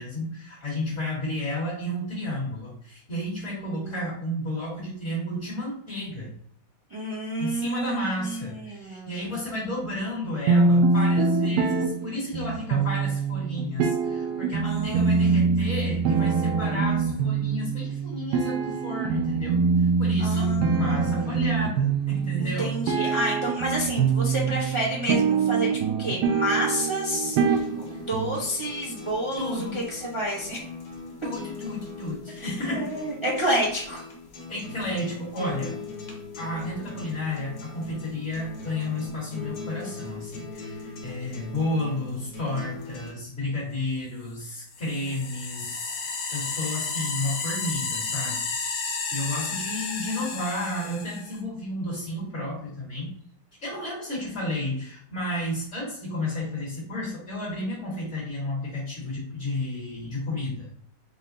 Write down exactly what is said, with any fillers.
mesmo, a gente vai abrir ela em um triângulo. E a gente vai colocar um bloco de triângulo de manteiga em cima da massa. E aí você vai dobrando ela várias vezes. Por isso que ela fica várias folhinhas. Porque a manteiga vai derreter e vai separar as folhinhas bem fininhas do forno, entendeu? Por isso, ah. massa folhada, entendeu? Entendi. Ah, então, mas assim, você prefere mesmo fazer tipo o quê? Massas, doces, bolos, tudo. O que que você vai assim? Tudo, tudo, tudo. Eclético. Eclético. Olha, a, dentro da culinária, a confeitaria ganha um espaço no meu coração, assim. É, bolos, tortas, brigadeiros, cremes. Eu sou, assim, uma formiga, sabe? E eu gosto de, de inovar. Eu até desenvolvi um docinho próprio também. Eu não lembro se eu te falei, mas antes de começar a fazer esse curso, eu abri minha confeitaria num aplicativo de, de, de comida.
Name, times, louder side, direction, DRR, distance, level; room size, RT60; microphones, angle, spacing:
voice 1, 0.0-6.3 7.4-22.7 23.0-23.2 29.4-29.8 31.2-33.0 33.4-33.5 34.5-35.8 36.4-48.8 49.1-53.2 53.6-60.7, left 1 dB, 40° left, -6 dB, 1.7 m, -32 dB
voice 2, 3.5-4.0 6.9-9.3 14.6-16.1 20.2-21.5 22.4-25.7 26.0-30.6 32.3-34.1, equal, 30° right, -3 dB, 0.5 m, -30 dB
sound 1, 10.5-28.5, right 5 dB, 75° right, 1.1 m, -24 dB
sound 2, 27.1-43.1, left 3 dB, 75° left, 1.6 m, -40 dB
sound 3, 44.6-51.4, left 4 dB, 90° left, 1.5 m, -32 dB
4.2 x 2.1 x 3.8 m, 0.67 s
omnidirectional pair, 1.9 m